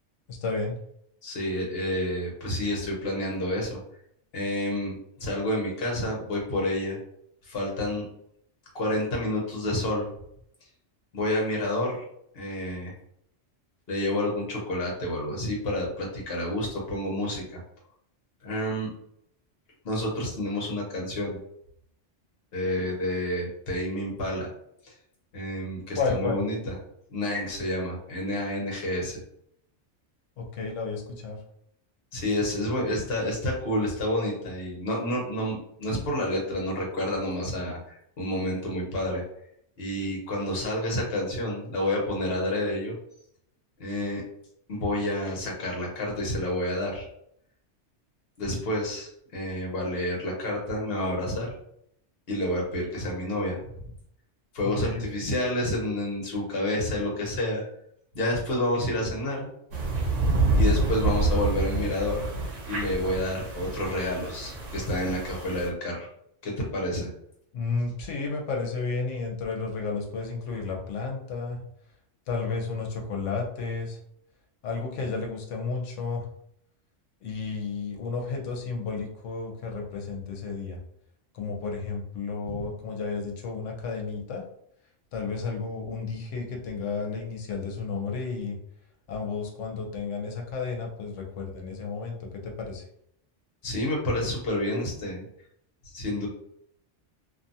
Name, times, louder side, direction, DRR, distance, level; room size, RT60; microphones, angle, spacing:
voice 1, 0.3-0.8 26.0-26.4 30.4-31.4 54.6-55.0 67.5-71.6 72.3-74.0 74.6-76.2 77.2-80.8 81.3-84.4 85.1-88.6 89.1-92.8, left 4 dB, 80° left, 1 dB, 1.0 m, -32 dB
voice 2, 1.2-3.8 4.3-7.0 7.4-8.1 8.7-10.1 11.1-12.0 12.3-12.9 13.9-17.6 18.4-18.9 19.8-21.4 22.5-24.5 24.8-24.9 25.3-26.8 27.1-29.2 32.1-39.2 39.8-43.0 43.8-44.2 44.7-47.1 48.4-51.5 52.3-53.9 54.5-57.6 58.1-59.5 60.6-62.2 62.7-66.1 66.4-67.1 82.4-82.7 93.6-95.3 95.9-96.3, left 1 dB, 55° left, -1 dB, 1.1 m, -29 dB
sound 1, 59.7-65.7, right 2 dB, 80° right, 1.0 m, -27 dB
2.5 x 2.4 x 2.6 m, 0.71 s
omnidirectional pair, 1.2 m